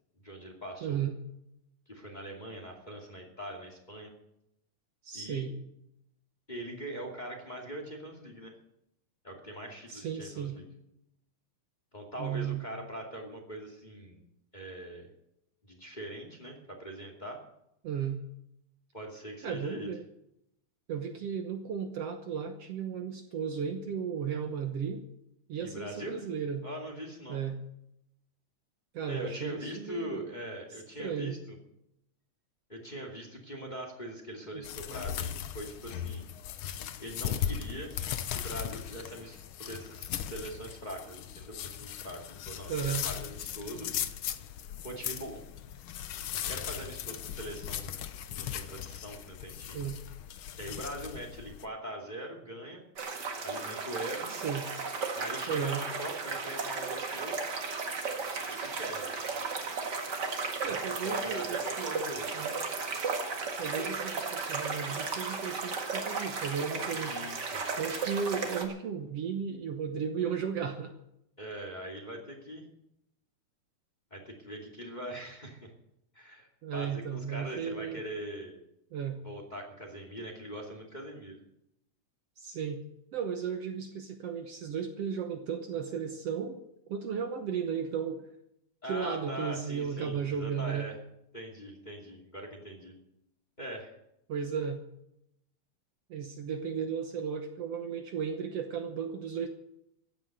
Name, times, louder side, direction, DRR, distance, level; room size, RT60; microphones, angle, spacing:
voice 1, 0.2-1.0 1.9-4.1 5.1-5.5 6.5-8.5 9.2-10.7 11.9-14.2 14.5-15.1 15.6-17.4 18.9-19.9 25.6-26.2 26.6-27.4 29.1-31.4 32.7-36.3 37.0-37.9 38.3-42.2 42.4-43.9 44.8-45.4 46.3-48.0 48.3-49.9 50.5-52.8 53.4-54.3 55.2-57.4 58.6-59.2 60.6-60.8 61.0-62.3 66.9-67.7 71.4-72.7 74.1-75.7 76.1-78.6 79.2-81.4 88.8-91.0 91.3-92.9 93.6-93.9, right 1 dB, 15° left, 2 dB, 2.4 m, -42 dB
voice 2, 0.8-1.1 5.0-5.5 9.9-10.6 12.2-12.6 17.8-18.2 19.4-20.0 20.9-25.0 25.5-26.7 27.3-27.6 28.9-30.3 31.0-31.4 34.5-34.6 42.7-43.1 49.7-50.0 54.3-54.7 55.5-55.8 60.6-62.6 63.6-67.2 67.8-71.0 76.6-78.1 78.9-79.2 82.4-82.8 83.1-86.6 86.9-88.3 88.9-90.9 94.3-94.8 96.1-99.5, right 7 dB, 65° right, 6 dB, 1.9 m, -35 dB
sound 1, 34.6-51.6, left 10 dB, 75° left, 1.2 m, -38 dB
sound 2, 53.0-68.6, right 4 dB, 40° right, 2.1 m, -35 dB
15.0 x 9.5 x 8.0 m, 0.80 s
omnidirectional pair, 3.4 m